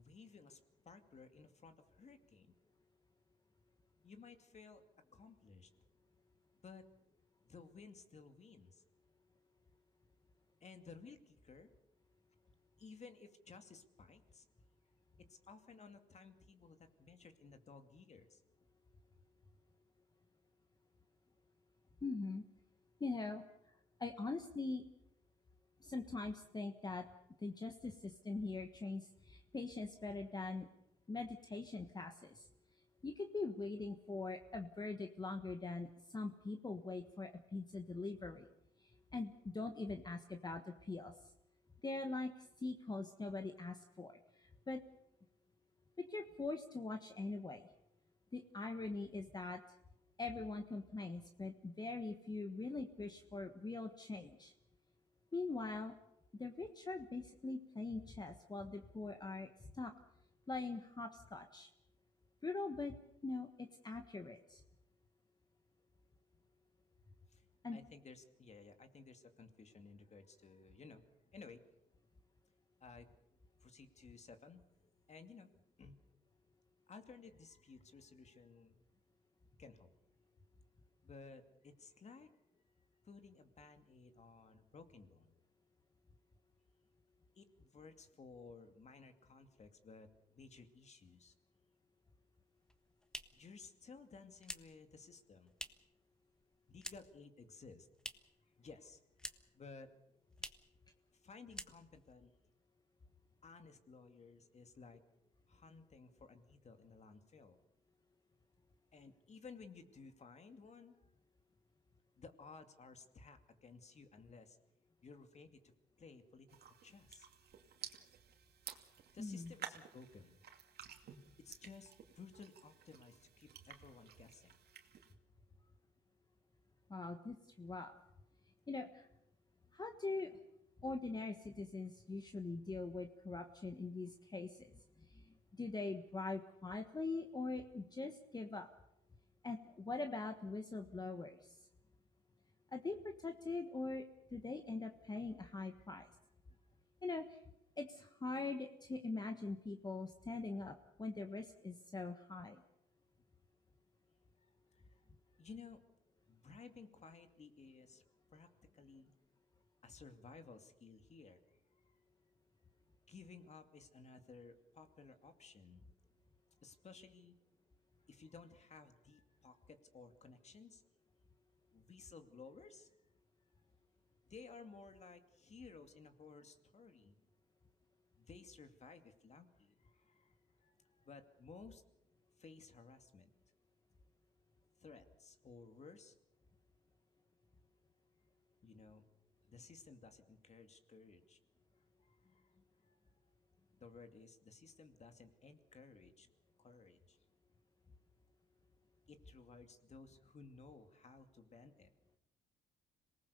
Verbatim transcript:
waving a sparkler in front of a hurricane. You might feel accomplished, but the wind still wins. And the real kicker, even if justice spikes, it's often on a timetable that measured in the dog years. hmm You know, I honestly sometimes think that the justice system here trains patients better than meditation classes. You could be waiting for a verdict longer than some people wait for a pizza delivery. And don't even ask about appeals. They're like sequels nobody asked for. But but you're forced to watch anyway. The irony is that everyone complains, but very few really push for real change. Meanwhile, the rich are basically playing chess while the poor are stuck playing hopscotch. Brutal, but no, it's accurate. I And think there's yeah, yeah. I think there's a confusion in regards to you know. Anyway, I proceed to seven, and you know, alternate disputes resolution can help, but it's like putting a band-aid on a broken bone. It works for minor conflicts, but major issues, you're still dancing with the system. Legal aid exists, yes, but finding competent, honest lawyers is like hunting for a needle in a landfill. And even when you do find one, the odds are stacked against you unless you're ready to play political chess. The system isn't broken, it's just brutally optimized to keep everyone guessing. wow, that's rough. You know, how do ordinary citizens usually deal with corruption in these cases? Do they bribe quietly or just give up? And what about whistleblowers? Are they protected or do they end up paying a high price? You know, it's hard to imagine people standing up when the risk is so high. You know, bribing quietly is practically a survival skill here. Giving up is another popular option, especially if you don't have deep pockets or connections. Whistleblowers? They are more like heroes in a horror story. They survive if lucky, but most face harassment, threats, or worse, you know, the system doesn't encourage courage. The word is the system doesn't encourage courage. It rewards those who know how to bend it.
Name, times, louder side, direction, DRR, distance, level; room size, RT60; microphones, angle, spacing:
voice 1, 0.0-2.5 4.0-4.8 5.1-5.7 6.6-6.9 7.4-8.8 10.6-11.7 12.8-14.4 15.2-18.4 67.3-67.5 67.7-71.0 71.3-71.6 72.8-73.1 73.6-74.6 75.1-75.5 75.8-76.0 76.9-78.8 79.6-79.9 81.0-82.3 83.0-85.3 87.3-91.3 93.3-95.5 96.7-97.9 98.4-99.0 99.4-99.9 101.1-102.3 103.4-105.0 105.5-107.6 108.9-111.1 112.2-114.6 115.0-117.3 119.1-120.4 121.4-124.6 125.3-125.4 145.8-145.9 154.4-155.0 155.3-155.8 156.3-158.0 158.3-158.5 158.7-159.1 159.8-161.6 163.1-165.9 166.6-167.4 168.1-170.8 171.7-172.9 174.2-177.2 178.2-181.8 182.4-183.3 184.8-186.1 188.6-189.0 189.4-191.4 192.0-192.5 192.8-193.0 193.8-196.3 196.6-197.2 199.1-201.9, left 4 dB, 40° left, 8 dB, 2.5 m, -57 dB
voice 2, 22.0-22.4 23.0-23.4 24.0-24.8 25.8-27.1 27.4-30.7 31.1-32.5 33.0-38.4 38.8-41.1 41.8-44.8 46.0-47.6 48.3-49.6 50.2-54.5 55.3-55.9 56.4-59.5 59.7-59.9 60.5-61.7 62.4-62.9 63.2-64.6 67.6-67.8 119.2-119.5 126.9-128.0 128.7-129.1 129.7-130.4 130.8-134.7 135.1-135.2 135.5-138.7 139.4-141.6 142.7-144.0 144.3-146.1 147.0-147.4 147.8-152.6, left 3 dB, 25° left, 7 dB, 1.5 m, -43 dB
sound 1, 92.5-96.0 96.3-97.3 97.5-98.4 98.7-99.6 99.9-100.0 100.3-100.7 101.1-101.2 101.5-102.1, equal, 5° left, 1.4 m, -50 dB
sound 2, 116.5-125.1, right 9 dB, 65° right, 2.4 m, -54 dB
26.0 x 19.0 x 6.9 m, 0.83 s
cardioid pair, 95°, 18 cm